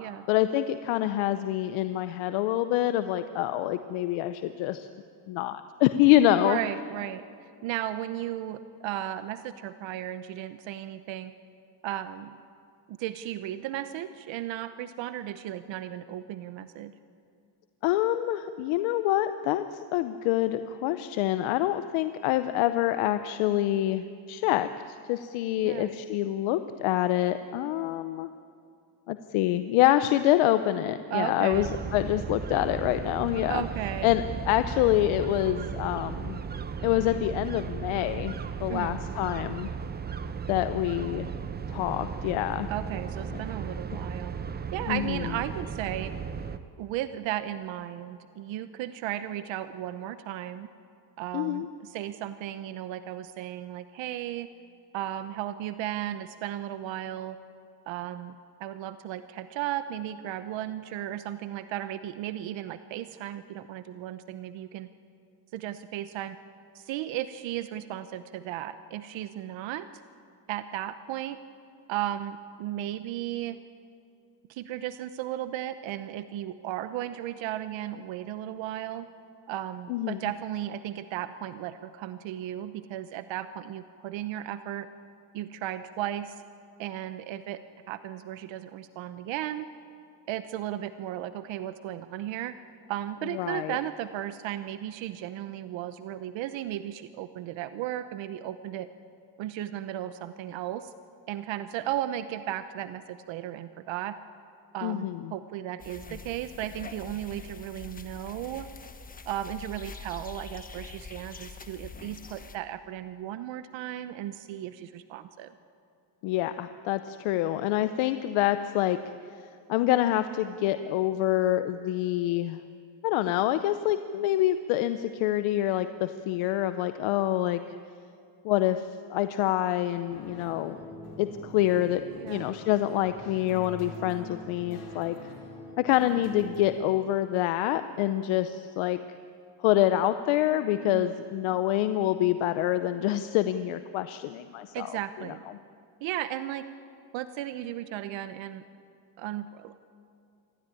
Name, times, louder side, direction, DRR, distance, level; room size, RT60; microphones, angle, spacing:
voice 1, 0.3-4.9 5.3-6.6 17.8-28.3 29.1-33.6 34.0-36.4 36.8-38.4 38.6-39.7 40.5-41.3 41.7-42.7 44.9-45.2 51.3-51.7 79.9-80.2 93.3-93.8 104.8-105.3 116.2-119.0 119.7-122.6 123.0-127.6 128.4-130.8 131.2-135.2 135.8-139.0 139.6-145.0, left 13 dB, 90° left, 11 dB, 0.9 m, -26 dB
voice 2, 6.3-11.3 11.8-12.4 12.9-16.9 25.6-25.9 31.1-31.7 33.5-34.2 38.7-39.0 42.7-44.3 44.7-46.1 46.8-50.7 51.2-54.5 54.9-57.4 57.9-64.9 65.5-66.4 66.7-69.9 70.5-71.4 71.9-73.6 74.5-79.1 79.5-84.9 85.3-86.4 86.8-87.6 87.9-89.7 90.3-92.5 92.9-98.9 99.4-100.9 101.3-104.1 104.7-108.7 109.3-115.5 132.2-132.5 140.8-141.1 144.7-145.4 146.0-146.6 147.1-148.6 149.2-149.8, right 12 dB, 70° right, 12 dB, 1.0 m, -35 dB
sound 1, 31.5-46.6, right 6 dB, 20° right, 0.8 m, -36 dB
sound 2, 105.8-112.6, left 4 dB, 20° left, 1.2 m, -45 dB
sound 3, 130.1-136.7, left 2 dB, 55° left, 5.1 m, -44 dB
24.0 x 15.5 x 9.9 m, 2.4 s
cardioid pair, 135°, 46 cm